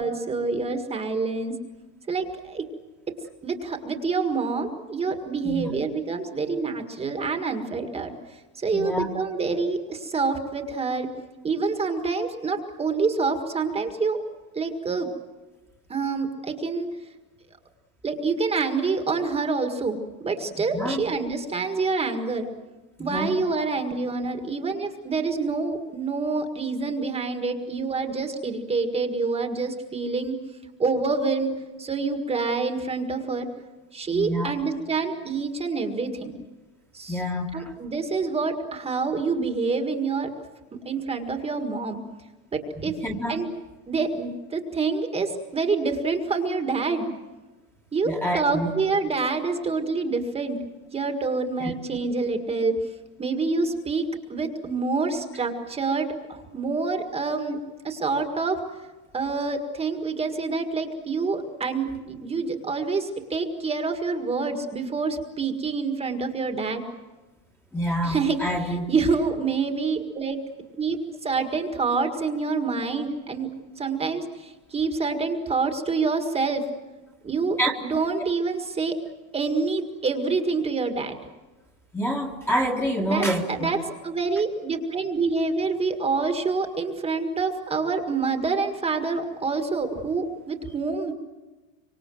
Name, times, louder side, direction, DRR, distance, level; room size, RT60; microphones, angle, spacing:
voice 1, 0.0-1.6 2.1-2.6 3.4-8.1 8.6-11.1 11.4-14.2 14.5-15.1 15.9-16.9 18.0-22.5 23.0-30.4 30.8-31.5 31.8-33.5 33.9-36.3 36.9-37.2 37.5-40.3 40.8-42.0 42.5-42.9 43.3-43.5 43.9-47.1 47.9-50.6 50.9-52.8 53.2-54.0 54.3-57.6 57.8-58.6 59.1-66.8 68.0-68.4 68.7-70.4 70.8-73.5 73.8-76.6 77.2-77.6 77.9-79.0 79.3-81.2 83.1-83.8 84.0-91.1, right 4 dB, 15° right, 5 dB, 1.7 m, -27 dB
voice 2, 8.7-9.1 20.7-21.0 23.0-23.3 34.1-34.5 37.1-37.7 42.8-43.4 48.0-48.7 51.6-51.7 67.7-68.9 77.6-77.7 81.9-83.8, equal, 5° left, 1 dB, 1.7 m, -27 dB
26.0 x 25.0 x 7.7 m, 1.2 s
supercardioid pair, 170°, 45 cm